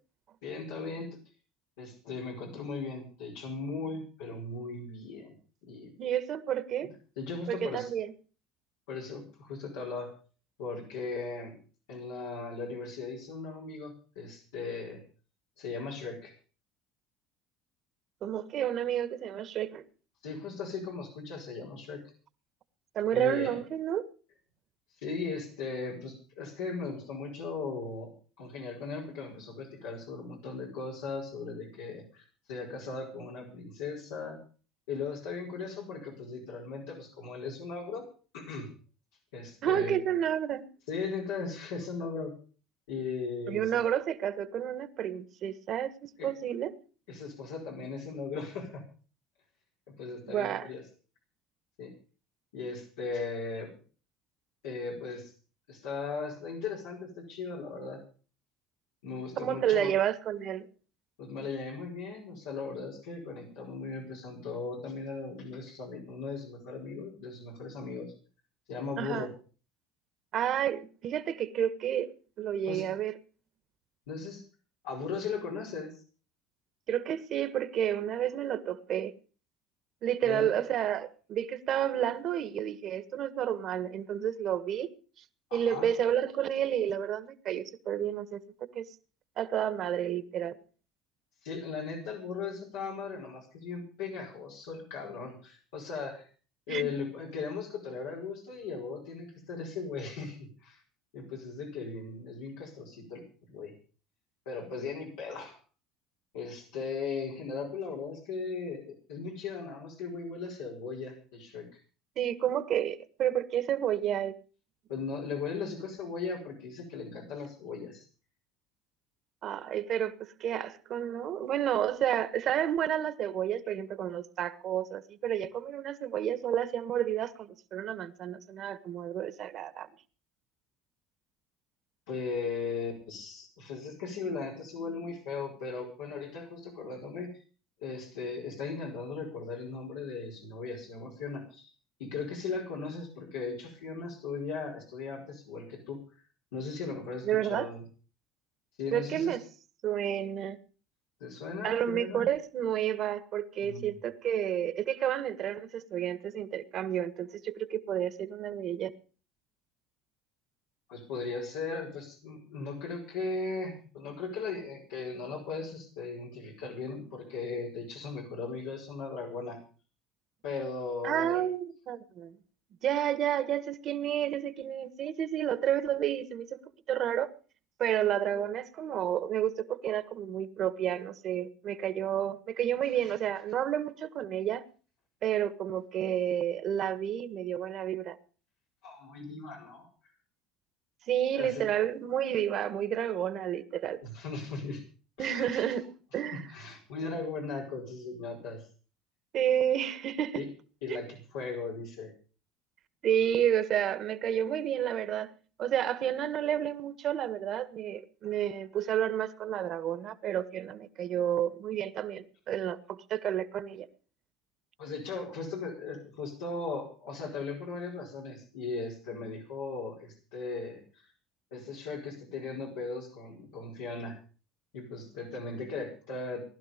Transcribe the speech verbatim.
Bien, todo bien. Este, me encuentro muy bien. De hecho, muy, pero muy bien. Y ¿Y eso por qué? de hecho, ¿Por justo qué por eso, también? por eso justo te hablaba. Porque en la, la universidad hice un nuevo amigo. Este, se llama Shrek. Como que un amigo que se llama Shrek. Sí, justo así como escuchas, se llama Shrek. Está muy raro el Eh, nombre, ¿no? sí, este, pues es que me gustó mucho congeniar con él porque me empezó a platicar sobre un montón de cosas, sobre de que se había casado con una princesa. Y luego está bien curioso porque pues literalmente, pues como él es un ogro, Ah, ¿qué es este, un ogro? sí, neta, es, es un ogro. Y ¿Y un su, ogro se casó con una princesa? ¿Eso es eh, posible? y su esposa también es un ogro. Pues está bien Guau. curioso, sí. Y este, eh, pues está, está interesante, está chido, la verdad. Me gustó ¿Cómo te la mucho, llevas con él? pues me la llevé muy bien, o sea, la verdad es que conectamos muy bien, presentó también a uno de sus amigos, uno de sus mejores amigos, de sus mejores amigos, se llama Ajá. Burro. Ay, fíjate que creo que lo llegué Pues, a ver. entonces, a Burro sí lo conoces. Creo que sí, porque una vez me lo topé. Literal, o Eh, sea, vi que estaba hablando y yo dije, esto no es normal. Entonces lo vi y le empecé a ajá, hablar con él y la verdad me cayó súper bien. O sea, siento que es a toda madre, literal. sí, la neta, el burro es de toda madre, nomás que es bien pegajoso el cabrón. O sea, el, queremos cotorrear a gusto y a huevo tiene que estar ese güey. Y pues es de que bien, es bien castrocito el güey. Pero pues ya ni pedo. Este, en general, pues la verdad es que es muy chido, nada más que el güey huele a cebolla de Shrek. Sí, como que, pero ¿por qué cebolla? Pues no, le huele el hocico a cebolla porque dice que le encantan las cebollas. Ay, pero pues qué asco, ¿no? Bueno, o sea, saben buenas las cebollas, por ejemplo, con los tacos o así, pero ya comer una cebolla sola así mordidas como si fuera una manzana suena como algo desagradable. Pues, pues es que sí, la neta sí huele muy feo, pero bueno, ahorita justo acordándome, este, está intentando recordar el nombre de su novia, se llama Fiona, y creo que sí la conoces porque de hecho Fiona estudia, estudia artes igual que tú, no sé si a lo mejor has ¿De verdad? escuchado, sí, no Creo sé que si me es- suena. te A suena lo mejor Fiona. es nueva, porque Mm, siento que es que acaban de entrar unos estudiantes de intercambio, entonces yo creo que podría ser una de ellas. Pues podría ser, pues mm, no creo que, pues, no creo que, la- que no la puedes este, identificar bien porque de hecho su mejor amiga es una dragona, pero la Ah, dragona. ya, ya, ya sé quién es, ya sé quién es. Sí, sí, sí, la otra vez lo vi y se me hizo un poquito raro, pero la dragona es como, me gustó porque era como muy propia, no sé, me cayó, me cayó muy bien, o sea, no hablé mucho con ella, pero como que la vi y me dio buena vibra. Muy diva, ¿no? Sí, Así, literal, muy viva, muy dragona, literal. muy, muy dragona con sus notas. Sí. Y, y la que fuego, dice. Sí, o sea, me cayó muy bien, la verdad. O sea, a Fiona no le hablé mucho, la verdad. Me, me puse a hablar más con la dragona, pero Fiona me cayó muy bien también, en lo poquito que hablé con ella. Pues de hecho, justo, me- eh, justo, o sea, te hablé por varias razones. Y este me dijo, este, este Shrek está teniendo pedos con, con Fiona. Y pues te- también te quería tra-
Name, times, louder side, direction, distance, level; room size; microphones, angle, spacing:
voice 1, 0.4-1.1 1.8-5.3 5.7-5.9 7.2-7.9 8.9-10.1 10.6-11.6 11.9-15.0 15.6-16.3 20.2-22.0 23.1-23.6 25.0-28.1 28.4-34.4 34.9-38.1 38.3-38.7 39.3-40.0 40.9-42.3 42.9-43.8 46.2-46.3 47.1-48.8 49.9-50.8 51.8-51.9 52.5-53.7 54.6-55.3 55.7-58.0 59.0-59.9 61.2-68.1 68.7-69.3 72.7-72.9 74.1-74.4 74.8-75.9 80.2-80.5 85.5-85.9 91.4-96.3 96.7-100.8 101.1-103.2 103.5-103.7 104.5-105.6 106.3-111.7 114.9-118.1 132.1-137.3 137.8-141.7 142.0-146.0 146.5-147.8 148.8-149.4 151.2-152.2 153.6-153.9 160.9-169.6 170.4-171.4 182.8-183.1 188.8-189.9 191.3-191.6 194.0-194.8 195.2-195.6 196.3-198.7 200.3-200.5 200.8-202.1 214.8-221.1 221.5-224.2 224.7-226.4, left 4 dB, 90° left, 5.2 m, -38 dB
voice 2, 6.0-6.9 7.5-8.1 18.2-19.8 22.9-24.0 39.6-40.7 43.5-46.7 50.3-50.7 59.4-60.7 69.0-69.3 70.3-72.1 72.4-73.1 76.9-79.1 80.0-84.9 85.5-88.4 88.7-88.8 89.4-90.6 96.7-96.9 112.2-114.3 119.4-129.9 147.2-147.7 148.9-149.4 149.8-150.6 151.6-158.9 171.0-172.4 172.8-176.6 176.9-177.3 177.8-184.6 185.2-188.2 191.1-194.0 195.2-196.5 199.3-200.4 200.9-201.0 203.0-205.3 205.6-213.9, right 10 dB, 55° right, 1.6 m, -30 dB
19.0 x 11.5 x 5.2 m
supercardioid pair, 90°, 0 cm